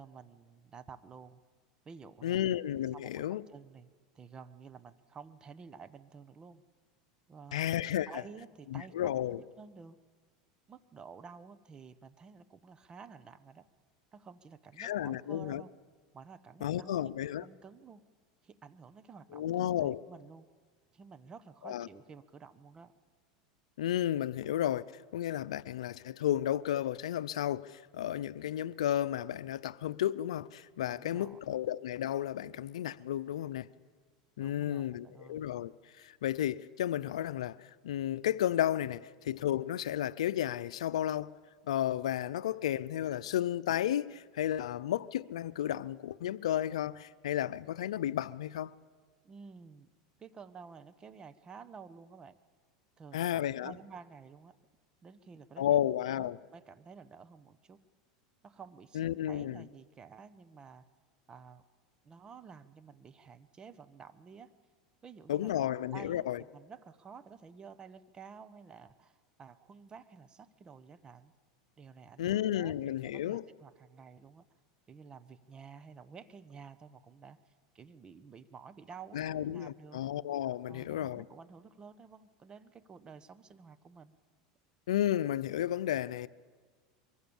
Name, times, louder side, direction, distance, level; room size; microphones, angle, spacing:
voice 1, 0.0-1.4 1.8-2.4 3.0-3.2 3.5-6.6 7.3-7.7 8.1-10.0 10.7-13.7 14.1-15.7 16.1-17.1 17.4-18.0 18.4-20.5 20.9-22.9 30.8-31.6 34.4-35.5 49.2-49.9 50.2-52.4 53.0-54.5 55.0-55.8 56.1-57.8 58.4-60.9 61.3-61.6 62.0-64.5 65.0-71.3 71.8-74.4 74.9-80.0 80.6-84.1, right 6 dB, 25° right, 1.2 m, -52 dB
voice 2, 2.2-3.4 7.5-8.2 8.7-9.4 14.8-15.6 16.6-17.4 19.3-20.0 21.6-21.9 23.8-24.8 25.1-33.7 34.4-35.7 36.0-41.3 41.7-48.7 53.1-53.7 55.6-56.4 58.9-59.6 65.3-66.4 72.2-73.4 79.1-81.2 84.9-86.3, left 11 dB, 90° left, 0.6 m, -33 dB
24.5 x 23.5 x 7.2 m
supercardioid pair, 115°, 3 cm